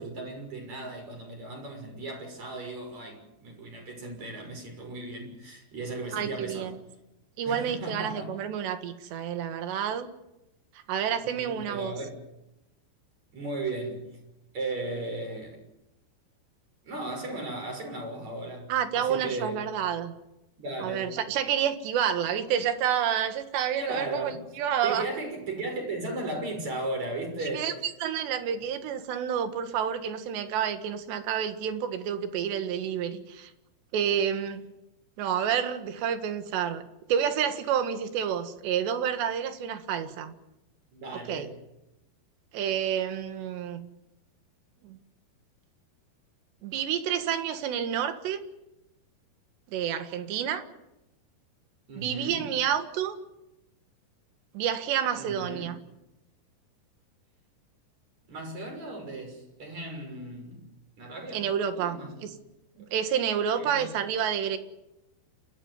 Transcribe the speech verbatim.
absolutamente nada y cuando me levanto me sentía pesado y digo, ay, me comí una pizza entera, me siento muy bien. Y eso que me Ay, sentía qué bien. pesado. Igual me diste ganas de comerme una pizza, eh, la verdad. A ver, haceme una Pero, voz. muy bien. Eh, no, hacemos una, hacemos una voz ahora. Ah, te hago Así una yo, es que, verdad. A ver, ya, dale. ya quería esquivarla, ¿viste? Ya estaba, ya estaba viendo a ver cómo Claro. Te esquivaba. quedaste, te quedaste pensando en la pizza ahora, Me quedé ¿viste? pensando en la, me quedé pensando, por favor, que no se me acabe, que no se me acabe el tiempo, que le tengo que pedir el delivery. Eh, no, a ver, déjame pensar. Te voy a hacer así como me hiciste vos. Eh, dos verdaderas y una falsa. Ok. Dale. Eh, viví tres años en el norte de Argentina. Viví en mi Ujú, auto. Viajé a Macedonia. ujú. ¿Macedonia dónde es? ¿Es en En Arabia? ¿Es Europa. Macedonia? Es, es en Europa, es arriba de Grecia.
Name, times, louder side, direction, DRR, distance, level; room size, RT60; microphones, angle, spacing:
voice 1, 0.0-6.7 7.4-8.4 11.2-12.2 13.3-14.1 14.5-15.6 16.8-19.6 20.6-21.1 23.8-24.4 24.8-27.8 40.9-41.5 51.9-52.4 55.2-55.7 58.3-60.6 61.0-61.5 61.7-62.1 62.7-62.9 63.6-63.9, right 2 dB, 40° right, 3 dB, 7.2 m, -36 dB
voice 2, 6.1-6.8 7.4-10.1 10.9-12.0 18.7-20.2 20.8-25.0 27.5-33.5 33.9-34.7 35.2-36.8 37.1-40.3 41.1-41.5 42.5-43.8 44.8-45.0 46.6-48.4 49.7-50.7 52.0-53.2 54.5-55.8 61.3-62.3 62.9-64.6, right 8 dB, 75° right, 8 dB, 3.8 m, -29 dB
29.0 x 13.5 x 9.7 m, 0.92 s
omnidirectional pair, 5.1 m